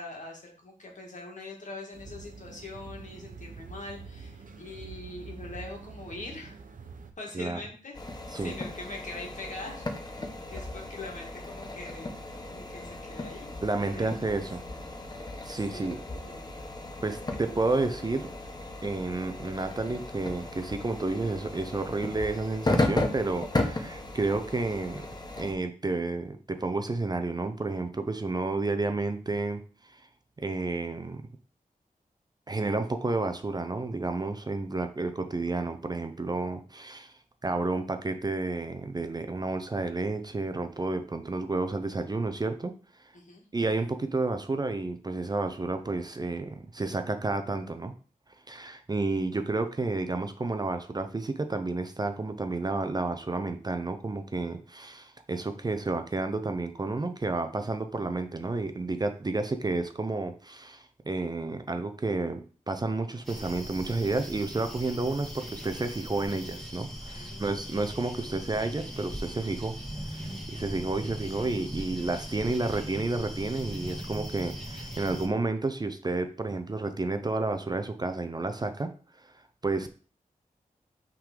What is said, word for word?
a hacer como que a pensar una y otra vez en esa situación y sentirme mal y, y no la dejo como ir Claro, fácilmente, sí, sino que me queda ahí pegada, es porque la mente como que, como que se queda ahí. la mente hace eso. Sí, sí. Pues te puedo decir, en Natalie, que, que sí, como tú dices, es, es horrible esa sensación, pero creo que eh, te, te pongo este escenario, ¿no? Por ejemplo, pues uno diariamente eh, genera un poco de basura, ¿no? Digamos, en la- el cotidiano. Por ejemplo, abro un paquete de, de le- una bolsa de leche, rompo de pronto unos huevos al desayuno, ¿cierto? Ujú. Y hay un poquito de basura y pues esa basura pues eh, se saca cada tanto, ¿no? Y yo creo que digamos como la basura física también está como también la, la basura mental, ¿no? Como que eso que se va quedando también con uno, que va pasando por la mente, ¿no? Y diga, dígase que es como eh, algo que pasan muchos pensamientos, muchas ideas, y usted va cogiendo unas porque usted se fijó en ellas, ¿no? No es, no es como que usted sea ellas, pero usted se fijó, y se fijó, y se fijó, y, y las tiene, y las retiene, y las retiene, y es como que en algún momento, si usted, por ejemplo, retiene toda la basura de su casa y no la saca, pues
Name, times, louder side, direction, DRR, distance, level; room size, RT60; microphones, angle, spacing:
voice 1, 0.0-6.6 7.2-9.9 10.2-12.2 12.5-13.5 13.8-14.4 15.7-15.8 16.2-16.5 17.3-17.4 43.1-43.4 67.1-67.4, left 2 dB, 60° left, 0 dB, 1.9 m, -43 dB
sound 1, 1.9-7.1, right 4 dB, 70° right, 0.8 m, -45 dB
sound 2, 7.9-25.5, left 2 dB, 30° left, 0.9 m, -35 dB
voice 2, 13.6-14.6 15.4-16.0 17.0-18.3 18.8-25.1 25.4-30.0 30.4-31.2 32.5-37.1 37.4-42.7 43.5-47.9 48.5-62.4 62.7-69.8 70.0-78.9 79.2-79.3 79.6-79.9, right 3 dB, 30° right, 8 dB, 0.5 m, -31 dB
sound 3, 63.2-75.3, equal, ahead, 1.9 m, -39 dB
5.9 x 3.8 x 5.1 m, 0.40 s
wide cardioid pair, 125°, 14 cm